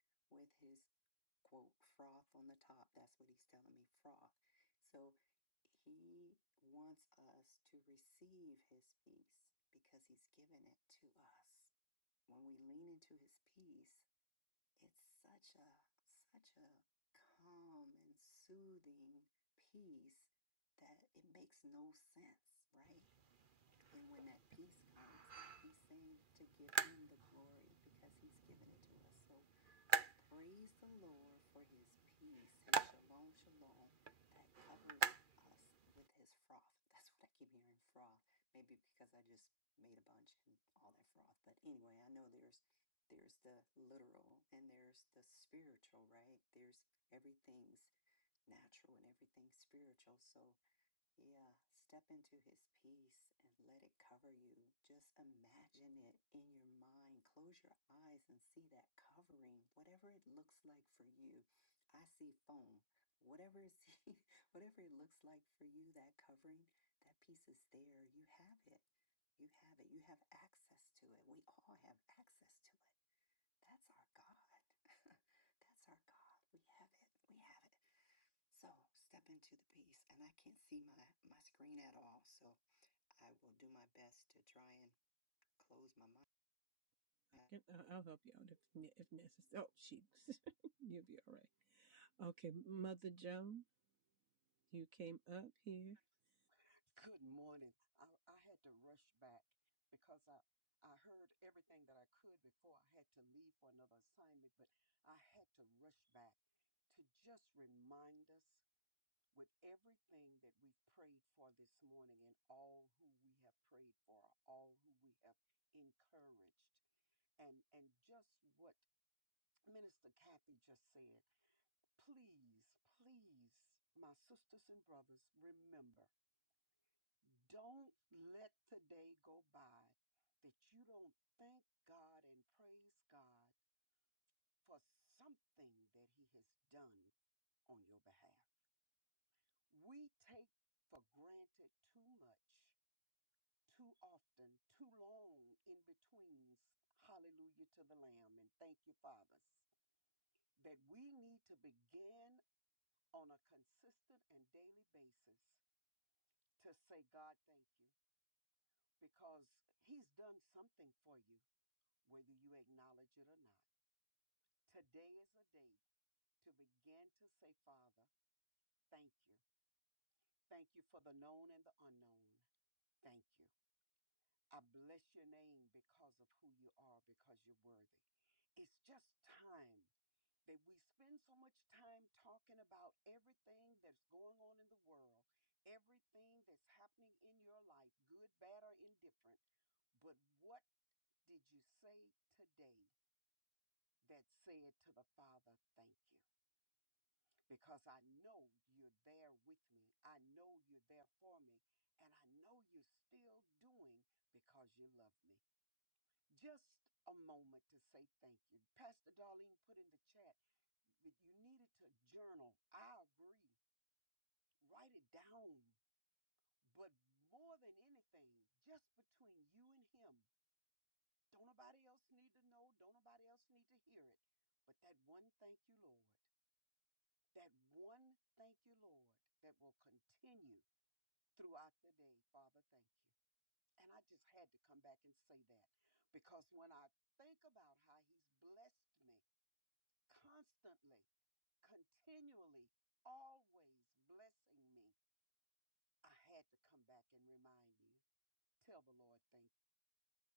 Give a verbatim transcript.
with his, quote, froth on the top. That's what he's telling me, froth. So he wants us to receive his peace because he's given it to us. When we lean into his peace, it's such a, such a calm and soothing peace that it makes no sense, right? And when that peace comes, he's saying to give him the glory because he's given it to us. So praise the Lord for his peace, his shalom, shalom, that covers us with his froth. That's what I keep hearing, froth. Maybe because I just made a bunch and all that froth. But anyway, I know there's there's the literal and there's the spiritual, right? There's everything's natural and everything's spiritual. So yeah, step into his peace and let it cover you. Just imagine it in your mind. Close your eyes and see that covering, whatever it looks like for you. I see foam. Whatever it's, whatever it looks like for you, that covering, that piece is there. You have it. You have it. You have access to it. We all have access to it. That's our God. That's our God. We have it. We have it. So step into the peace, and I can't see my, my screen at all, so I will do my best to try and close my mind. I can, I'll help you out if if necessary. Oh, she, you'll be all right. Okay, Mother Joan, you came up here. Good morning. I, I had to rush back because I, I heard everything that I could before I had to leave for another assignment, but I had to rush back to just remind us with everything that we've prayed for this morning and all who we have prayed for, all who we have encouraged, and, and just what Minister Kathy just said. Please, please, my sisters and brothers, remember, don't let today go by that you don't thank God and praise God for something that he has done on your behalf. We take for granted too much, too often, too long in betweens. Hallelujah to the Lamb, and thank you, fathers, that we need to begin on a consistent and daily basis to say, God, thank you, because he's done something for you, whether you acknowledge it or not. Today is a day to begin to say, Father, thank you. Thank you for the known and the unknown. Thank you. I bless your name because of who you are, because you're worthy. It's just time that we spend so much time talking about everything that's going on in the world, everything that's happening in your life, good, bad, or indifferent. But what did you say today that said to the Father, thank you? Because I know you're there with me. I know you're there for me. And I know you're still doing because you love me. Just a moment to say thank you. Pastor Darlene put in the chat that you needed to journal. I agree. Write it down. But more than anything, just between you and him, don't nobody else need to know. Don't nobody else need to hear it. But that one thank you, Lord. That one thank you, Lord, that will continue throughout the day. Father, thank you. And I just had to come back and say that, because when I think about how he's blessed me constantly, continually, always blessing me, I had to come back and remind you. Tell the Lord thank you.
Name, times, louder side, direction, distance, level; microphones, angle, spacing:
voice 1, 0.3-0.9 1.4-5.3 5.7-9.4 9.7-11.7 12.3-14.0 14.8-16.8 17.1-19.3 19.6-20.3 20.8-22.4 22.7-23.1 23.9-29.9 30.2-39.5 39.8-42.8 43.1-46.8 47.1-50.9 51.2-68.8 69.4-72.9 73.6-84.9 85.6-86.2 87.3-87.5, left 2 dB, 25° left, 3.5 m, -65 dB
sound 1, 22.8-36.1, right 5 dB, 40° right, 0.9 m, -47 dB
voice 2, 87.5-90.4 90.8-91.4 91.7-93.6 94.7-96.0, right 6 dB, 55° right, 1.2 m, -52 dB
voice 3, 96.5-99.4 99.9-100.4 100.8-106.3 106.9-108.6 109.3-115.3 115.7-116.7 117.4-118.7 119.6-121.6 122.0-126.1 127.2-129.9 130.4-131.1 131.4-133.5 134.6-137.1 137.7-138.4 139.7-140.5 140.9-142.7 143.7-146.7 147.0-149.4 150.6-152.4 153.1-155.6 156.6-157.9 159.0-161.4 162.0-163.6 164.7-165.8 166.4-168.1 168.9-169.4 170.5-172.4 173.0-173.5 174.5-179.9 180.5-189.4 190.0-190.6 191.3-192.9 194.0-196.2 197.5-201.6 202.0-204.0 204.3-205.4 206.3-206.8 207.1-210.3 210.8-213.5 214.6-215.7 216.6-220.3 221.3-224.2 224.7-226.2 227.3-230.6 231.4-232.9 233.8-236.9 237.2-239.2 240.1-241.0 241.6-242.7 243.0-244.9 246.0-248.0 248.6-249.6, right 1 dB, 15° right, 4.8 m, -64 dB
omnidirectional pair, 1.9 m